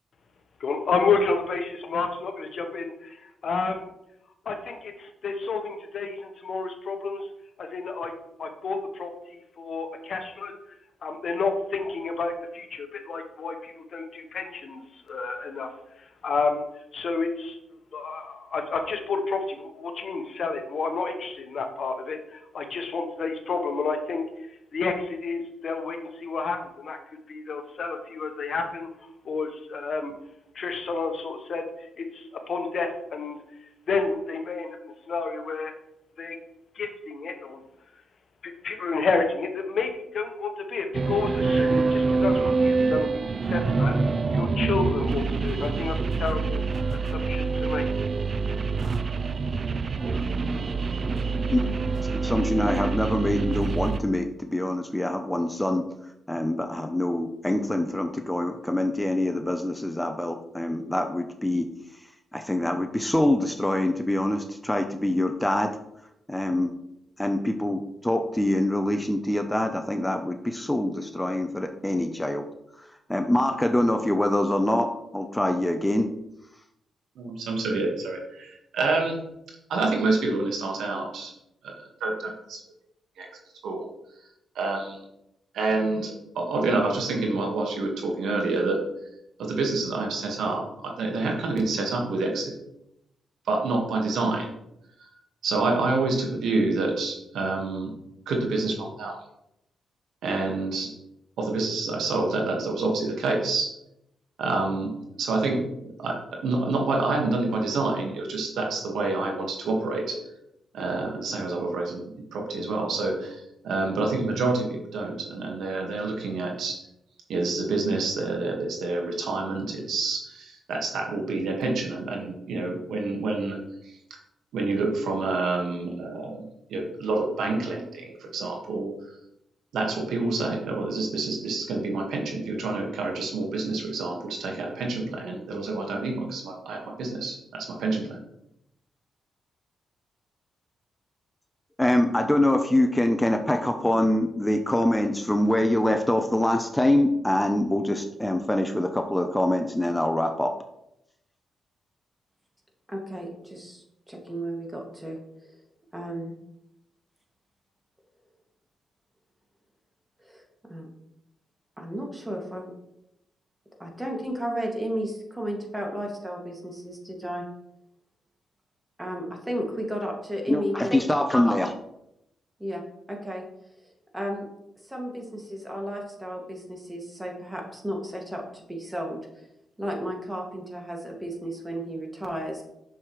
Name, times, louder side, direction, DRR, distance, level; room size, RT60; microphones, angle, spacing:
voice 1, 0.6-3.9 4.4-7.3 7.6-8.1 8.4-9.1 9.6-10.6 11.0-15.7 16.2-16.6 16.9-17.6 17.9-24.2 24.7-27.0 27.3-28.9 29.2-30.1 30.5-33.4 33.9-35.7 36.2-36.4 36.7-37.6 38.4-43.9 44.3-46.6 47.1-47.9, left 4 dB, 60° left, 6 dB, 1.0 m, -30 dB
sound 1, 40.9-54.0, right 4 dB, 50° right, 0.4 m, -26 dB
voice 2, 51.5-55.8 56.3-61.7 62.3-65.7 66.3-66.8 67.2-72.5 73.1-74.9 75.1-76.1 141.8-150.5 170.5-171.7, left 1 dB, 10° left, 6 dB, 0.7 m, -25 dB
voice 3, 77.1-79.2 79.7-81.3 81.6-81.7 82.0-82.6 83.2-83.3 83.6-83.9 84.5-85.0 85.5-88.8 89.4-92.5 93.4-94.5 95.0-95.1 95.4-97.9 98.2-99.1 100.2-100.9 101.4-103.7 104.4-110.2 110.7-112.0 112.3-116.8 117.3-123.6 123.8-124.0 124.5-126.4 126.7-129.2 129.7-138.2, right 3 dB, 80° right, 1 dB, 1.7 m, -28 dB
voice 4, 152.9-155.5 155.9-156.4 160.2-160.9 161.8-162.7 163.8-167.5 169.0-171.0 172.6-172.8 173.1-173.5 174.1-174.5 174.8-179.5 179.8-182.6, equal, 15° right, 1 dB, 2.1 m, -33 dB
7.3 x 6.5 x 3.2 m, 0.83 s
cardioid pair, 65°, 0 cm